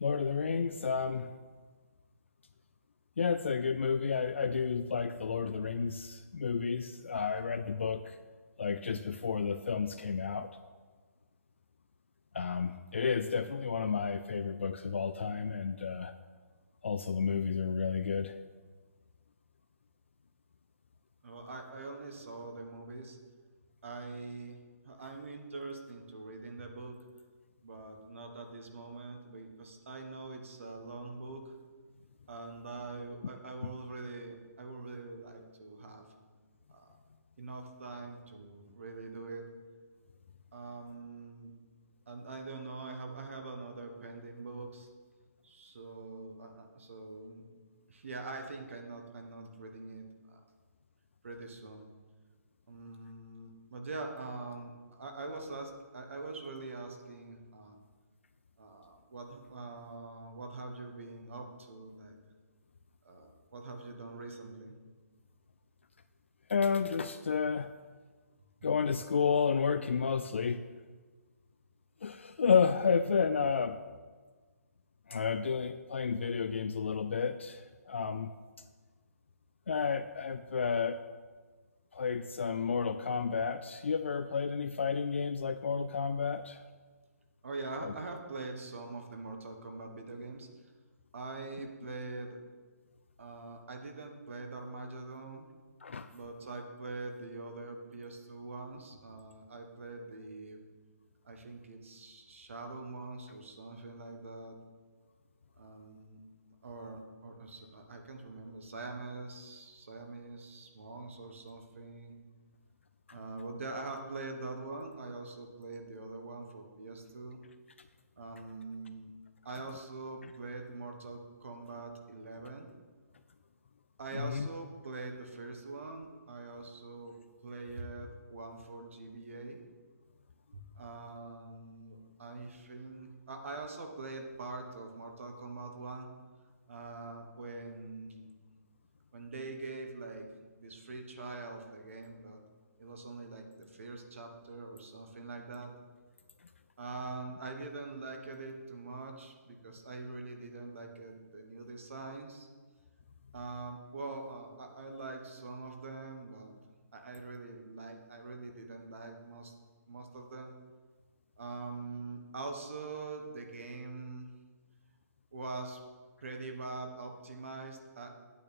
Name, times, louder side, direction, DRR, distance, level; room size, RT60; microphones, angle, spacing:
voice 1, 0.0-1.3 3.2-8.2 8.6-10.5 12.3-16.1 16.8-18.3 66.5-67.7 68.6-70.6 72.0-73.8 75.1-78.3 79.7-81.0 81.9-86.6 87.8-87.9 95.8-96.1 124.1-124.5, left 6 dB, 45° left, 9 dB, 0.3 m, -31 dB
voice 2, 21.2-23.2 23.8-24.6 24.8-27.0 27.6-31.5 32.3-36.0 36.7-36.9 37.4-39.5 40.5-41.5 42.1-44.9 45.4-47.4 47.9-50.4 51.2-51.9 52.7-57.8 58.6-62.2 63.0-64.7 87.4-90.5 91.1-92.4 93.2-95.5 96.1-100.6 101.2-104.6 105.6-106.2 106.6-112.1 113.1-117.4 118.2-119.1 119.4-122.7 124.0-127.1 127.4-129.6 130.5-136.1 136.7-138.3 139.1-140.3 140.6-142.4 142.8-145.7 146.8-152.5 153.3-156.5 156.9-159.5 159.9-160.6 161.4-164.3 165.3-165.8 166.2-168.1, right 3 dB, 50° right, 4 dB, 1.3 m, -44 dB
9.0 x 8.6 x 4.2 m, 1.4 s
hypercardioid pair, 180°, 9 cm